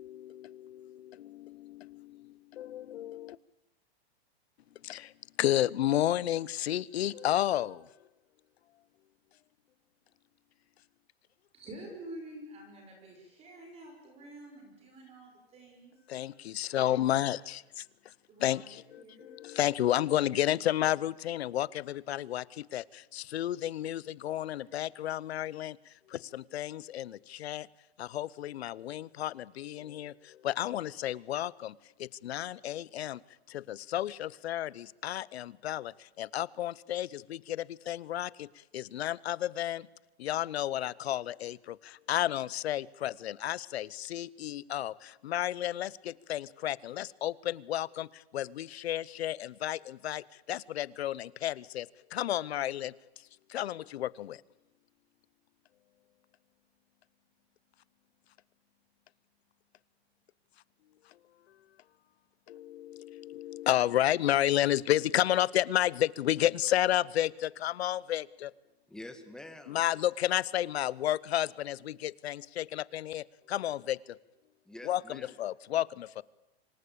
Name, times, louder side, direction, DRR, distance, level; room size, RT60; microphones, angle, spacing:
voice 1, 0.0-3.4 4.8-5.1 5.4-7.9 16.1-17.8 18.4-27.7 28.0-33.2 33.5-38.5 38.7-39.9 40.2-52.9 53.5-54.4 62.5-68.5 69.7-74.2 74.8-76.2, left 12 dB, 75° left, 21 dB, 0.9 m, -32 dB
voice 2, 11.5-15.9 16.7-17.4 18.3-19.3 24.6-24.7, right 1 dB, 20° right, 3 dB, 6.0 m, -48 dB
voice 3, 68.9-69.8 74.7-75.4, left 1 dB, ahead, 7 dB, 1.8 m, -47 dB
26.0 x 19.5 x 8.7 m, 0.97 s
hypercardioid pair, 155°, 32 cm